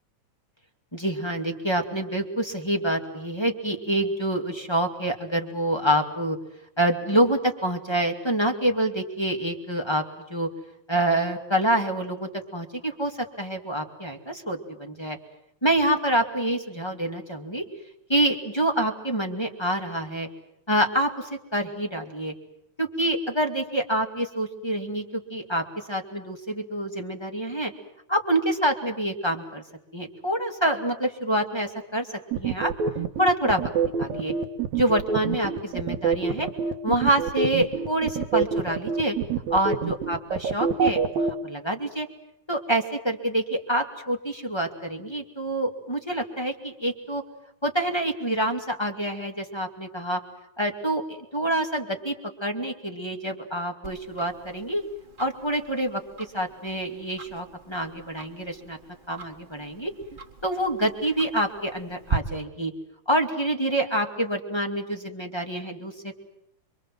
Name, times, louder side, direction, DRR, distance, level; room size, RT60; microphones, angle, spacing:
voice 1, 0.9-6.4 6.8-10.0 10.3-10.5 10.9-15.2 15.6-17.6 18.1-20.3 20.7-22.3 22.8-27.7 28.1-29.6 29.9-32.1 32.3-32.7 33.2-34.3 34.7-36.5 36.8-39.2 39.5-42.1 42.5-47.2 47.6-50.2 50.6-52.1 52.4-54.8 55.2-56.0 56.3-58.8 59.1-59.9 60.4-62.7 63.1-66.1, right 1 dB, 10° left, 2 dB, 2.0 m, -26 dB
sound 1, 32.3-41.3, right 6 dB, 75° right, 2.5 m, -25 dB
Tick-tock, 53.8-62.2, right 5 dB, 45° right, 0.6 m, -39 dB
28.0 x 23.0 x 7.6 m, 0.81 s
omnidirectional pair, 3.4 m